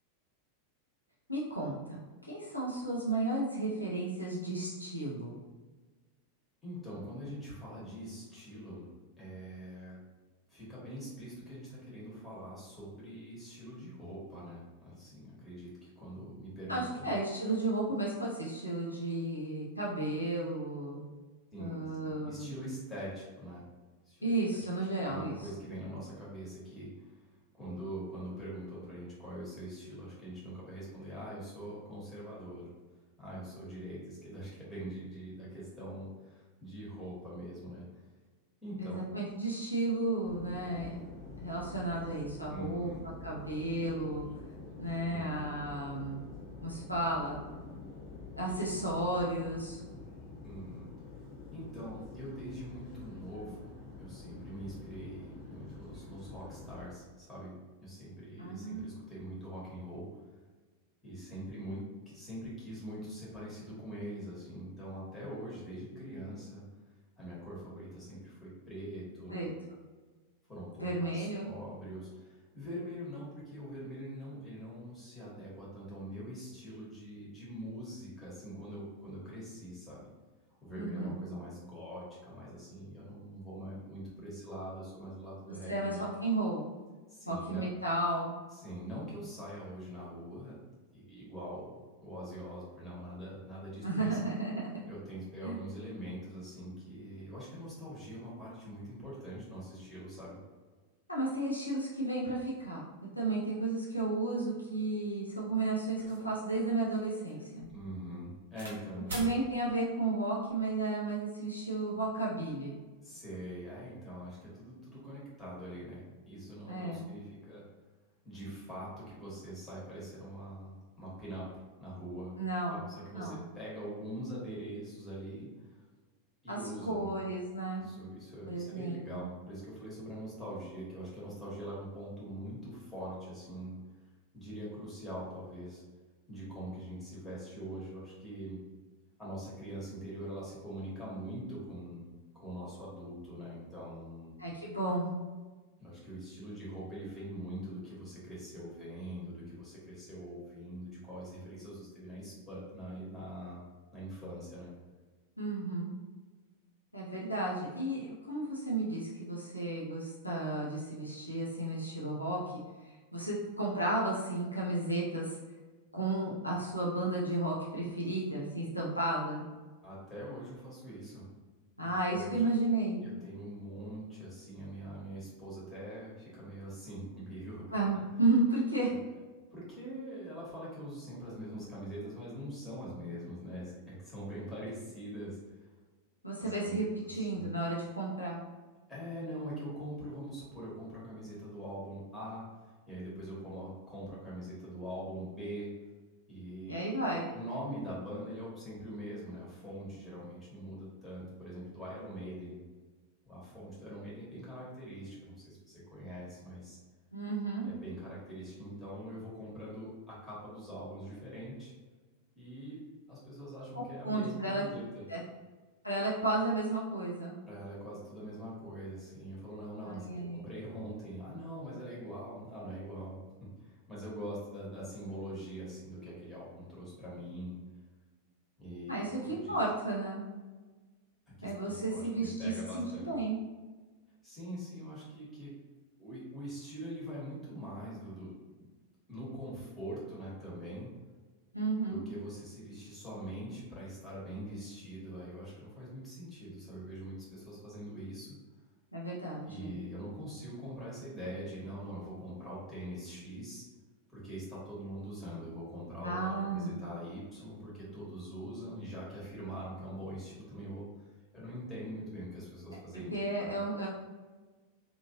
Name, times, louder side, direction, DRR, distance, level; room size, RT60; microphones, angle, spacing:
voice 1, 1.3-1.7 2.3-5.4 16.7-21.0 21.6-22.5 24.2-25.4 38.8-41.0 41.4-42.9 43.2-44.3 44.8-46.2 46.6-47.4 48.4-49.8 58.4-58.9 69.3-69.5 70.8-71.5 80.7-81.2 85.7-86.7 87.3-88.3 93.8-94.7 95.4-95.6 101.1-102.8 103.2-107.7 109.1-112.8 116.7-117.1 122.4-122.8 123.1-123.4 126.5-126.6 126.8-127.9 128.5-129.3 144.4-145.2 155.4-155.9 156.9-162.4 163.1-165.4 165.9-169.4 171.8-173.0 177.7-178.9 186.2-188.4 196.7-197.2 207.1-207.7 214.0-214.6 215.1-215.2 215.8-217.4 219.8-220.4 228.9-230.2 231.4-233.4 241.5-242.0 248.9-249.7 256.0-256.8 263.1-263.9, right 2 dB, 85° left, -4 dB, 0.6 m, -33 dB
voice 2, 6.6-8.9 9.2-10.0 10.5-17.1 21.5-23.6 24.0-24.3 24.7-27.2 27.5-32.7 33.2-37.8 38.6-39.1 42.5-43.0 45.1-45.4 50.4-50.9 51.5-57.5 57.8-60.2 61.0-66.6 67.2-69.5 70.5-80.1 80.6-86.1 87.1-87.7 88.5-90.6 90.9-94.2 94.9-100.4 107.7-109.4 113.0-117.6 118.2-121.5 121.8-122.3 122.7-125.8 126.4-127.2 127.8-133.7 134.3-135.8 136.3-138.6 139.2-144.3 145.8-153.6 153.9-154.7 169.8-171.2 171.8-172.6 173.0-177.6 177.9-178.0 178.8-179.0 179.5-185.7 186.4-187.5 188.9-195.7 196.3-202.6 203.2-206.8 207.6-211.7 212.3-215.0 217.5-227.6 228.6-229.6 231.3-233.1 234.2-235.5 236.0-238.7 239.1-240.9 241.8-248.3 249.4-253.6 254.1-261.1 261.3-263.6, equal, 10° left, -8 dB, 1.5 m, -43 dB
sound 1, 40.2-56.9, left 3 dB, 30° left, 1.3 m, -47 dB
sound 2, 105.4-105.5 105.9-108.8 109.1-109.3 110.2-110.6, right 1 dB, 70° right, 1.0 m, -46 dB
2.9 x 2.6 x 2.7 m, 1.3 s
figure-of-eight pair, 90°, 0 cm